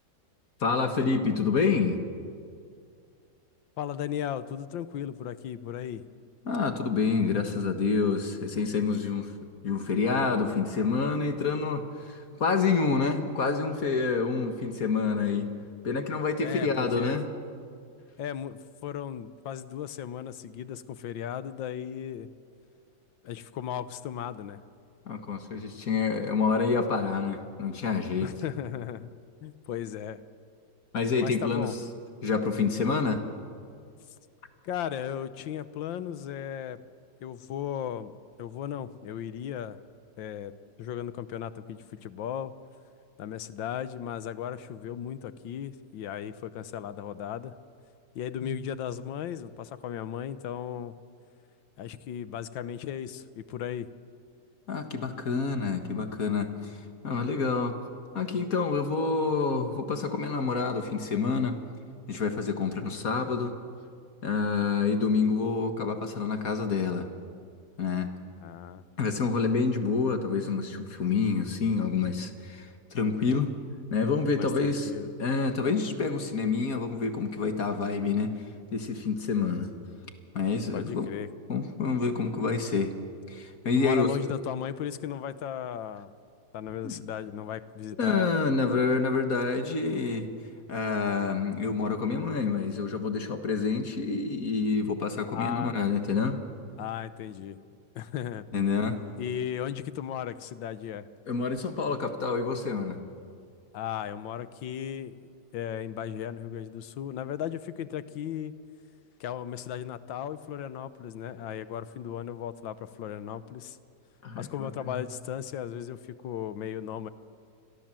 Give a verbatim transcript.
Fala, Felipe, tudo bem? Fala, Daniel, tudo tranquilo por aqui, por aí? Ah, tudo bem, graças a Deus. Recém saímos de um, de um feriado, fim de semana, entrando quase em um, né? Quase um, fe- um fim de semana aí. Pena que não vai ter É, feriado, porque né? é, mu- foram quase duas semanas seguidas com feriado, daí a gente ficou mal acostumado, né? Ah, com certeza, tinha, uma hora ia parar, né? Não tinha jeito. Pois é, Mas aí, mas tem tá planos bom. já pro fim de semana? Cara, eu tinha planos, é, eu vou, eu vou não, eu iria, é, tô jogando campeonato aqui de futebol na minha cidade, mas agora choveu muito aqui e aí foi cancelada a rodada. E aí domingo, Dia das Mães, vou passar com a minha mãe, então acho que basicamente é isso. E por aí. Ah, que bacana, que bacana. Ah, legal. Aqui então, eu vou, vou passar com a minha namorada o fim de semana. A gente vai fazer compra no sábado. Ah, e domingo vou acabar passando na casa dela, né? Ah, Vai ser um rolê bem de boa, talvez um, assistir um filminho, assim, algo mais tranquilo, né? Vamos ver, mais talvez, tranquilo. é, talvez a gente pegue um cineminha, vamos ver como que vai estar a vibe, né? Desse fim de semana. Mas é, Pode vamos, crer. vamos vamos ver como que vai ser. E aí, Mora longe da tua mãe, por isso que não vai estar tá, tá na mesma cidade, não vai visitar ela. Ah, na, ver- na verdade, ah, eu moro com a minha mãe, mas eu já vou deixar o presente e, e vou passar com a minha namorada, Ah, entendeu? ah, entendi. Entendeu? E onde que tu mora? Que cidade é? Eu moro em São Paulo, capital, e você, mano? Ah, eu moro aqui é, em Bagé, no Rio Grande do Sul. Na verdade, eu fico entre aqui, que é a minha cidade natal, e Florianópolis, né? Aí agora, no fim do ano, eu volto lá para Florianópolis. Ah, Mas que como eu trabalho à bacana. distância, às vezes eu fico meio nômade.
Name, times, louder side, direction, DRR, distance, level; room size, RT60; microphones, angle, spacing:
voice 1, 0.6-2.0 6.5-9.3 9.6-15.5 15.8-17.3 25.1-28.3 30.9-31.7 32.2-33.2 48.4-48.6 54.7-56.8 57.0-57.8 58.1-61.6 62.1-63.6 64.2-67.1 67.8-68.1 69.0-73.6 73.9-74.9 75.2-78.4 78.7-79.7 80.3-81.1 81.5-82.9 83.3-84.1 86.8-87.0 88.0-90.3 90.7-96.4 98.5-99.0 101.3-103.0 114.2-115.0, left 4 dB, 50° left, 7 dB, 2.0 m, -28 dB
voice 2, 3.8-6.0 16.4-16.7 16.9-17.2 18.2-22.3 23.2-24.6 28.2-29.1 29.4-30.2 31.2-31.7 34.6-36.8 37.2-38.1 38.4-39.8 40.2-40.5 40.8-42.5 43.2-47.5 48.1-51.0 51.8-53.9 68.4-68.8 74.4-75.1 80.7-81.3 83.7-86.1 86.5-88.3 95.2-95.8 96.8-97.6 97.9-98.5 99.2-101.1 103.7-105.2 105.5-108.5 109.2-113.8 114.4-117.1, left 9 dB, 85° left, 14 dB, 1.6 m, -36 dB
29.0 x 23.0 x 7.6 m, 2.3 s
omnidirectional pair, 2.0 m